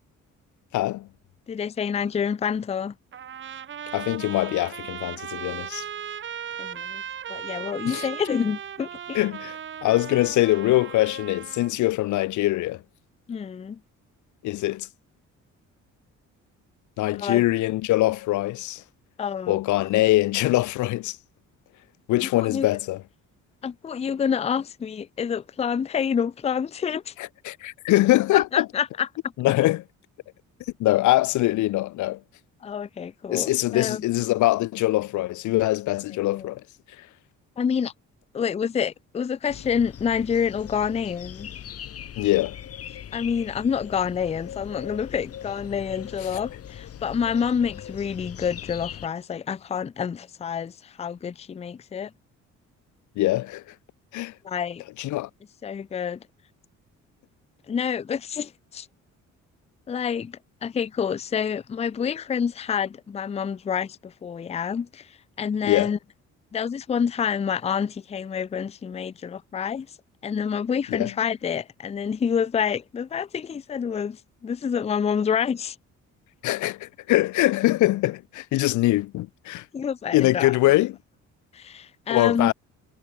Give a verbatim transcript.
Huh? Did they say Nigerian Fanta? I think it might be African Fanta, to be honest. Anyways, but yeah, what were you saying? I was gonna say the real question is, since you're from Nigeria, Hmm. is it God. Nigerian jollof rice or Oh, Ghanaian jollof rice? I Which one thought is you better? I thought you were gonna ask me, is it plantain or plantain? No, no, absolutely not. No. Oh, okay, It's cool. it's this is Um, this is about the jollof rice. Who has better jollof okay. rice? I mean, wait, was it was the question Nigerian or Ghanaian? Yeah. I mean, I'm not Ghanaian, so I'm not gonna pick Ghanaian jollof. But my mum makes really good jollof rice. Like, I can't emphasize how good she makes it. Yeah. Like, Do you know what? it's so good. No, but like, okay, cool. So my boyfriend's had my mum's rice before, yeah. And Yeah. then there was this one time my auntie came over and she made jollof rice. And then my boyfriend Yeah. tried it. And then he was like, the first thing he said was, this isn't my mum's rice. He just knew He was like, in a good nah. way or a Um, bad.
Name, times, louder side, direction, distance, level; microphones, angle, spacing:
voice 1, 0.7-1.1 3.9-5.9 7.8-8.1 9.1-12.8 14.4-14.9 17.0-18.8 19.5-21.2 22.1-23.0 27.4-28.7 29.4-29.8 30.8-32.2 33.3-36.6 37.0-37.1 42.2-42.6 53.2-53.7 54.1-54.3 55.0-55.3 65.6-65.9 70.9-71.1 76.4-79.7 80.1-81.0 82.1-82.5, left 17 dB, 75° left, 0.6 m, -23 dB
voice 2, 1.5-2.9 6.6-7.0 7.3-9.2 13.3-13.8 17.1-17.4 19.2-19.6 22.4-22.7 23.6-27.1 28.3-29.1 32.6-34.0 36.4-36.5 37.6-37.9 38.3-41.5 43.1-52.1 54.4-54.8 55.6-56.2 57.7-58.9 59.9-66.0 66.5-69.9 70.2-75.8 79.7-80.8 81.5-82.5, left 7 dB, 20° left, 0.4 m, -28 dB
Trumpet, 3.1-11.8, right 9 dB, 40° right, 0.7 m, -37 dB
sound 1, 39.5-49.1, left 9 dB, 50° left, 1.2 m, -40 dB
cardioid pair, 90°, 30 cm